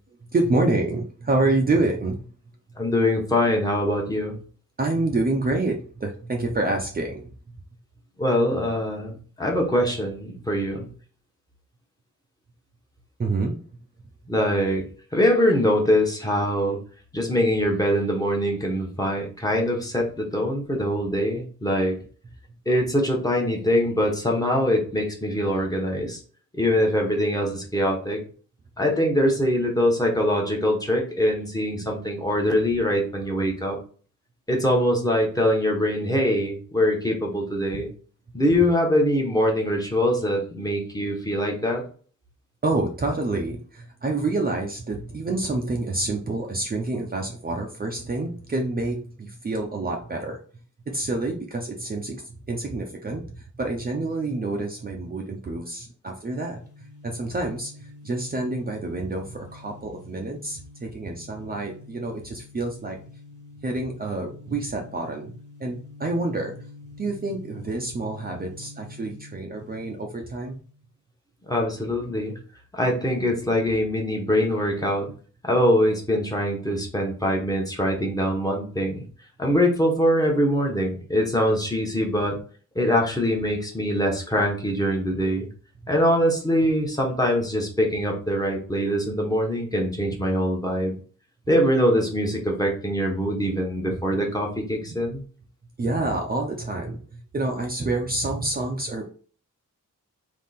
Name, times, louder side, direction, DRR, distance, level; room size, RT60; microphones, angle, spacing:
voice 1, 0.3-2.2 4.8-7.3 13.2-13.6 31.8-31.9 37.7-37.8 42.6-50.4 50.9-56.6 57.0-63.0 63.6-66.5 67.0-70.6 95.8-99.1, right 2 dB, 30° right, 1 dB, 0.6 m, -27 dB
voice 2, 2.8-4.4 8.2-10.9 14.3-16.8 17.1-22.0 22.7-26.2 26.5-28.2 28.8-33.8 34.5-37.9 38.3-41.8 71.5-72.4 72.7-75.1 75.4-79.0 79.4-82.4 82.7-85.5 85.9-91.0 91.5-95.2, equal, 10° left, 0 dB, 1.0 m, -23 dB
sound 1, 56.4-70.9, left 3 dB, 80° left, 1.0 m, -47 dB
3.6 x 2.8 x 4.1 m, 0.42 s
wide cardioid pair, 165°, 30 cm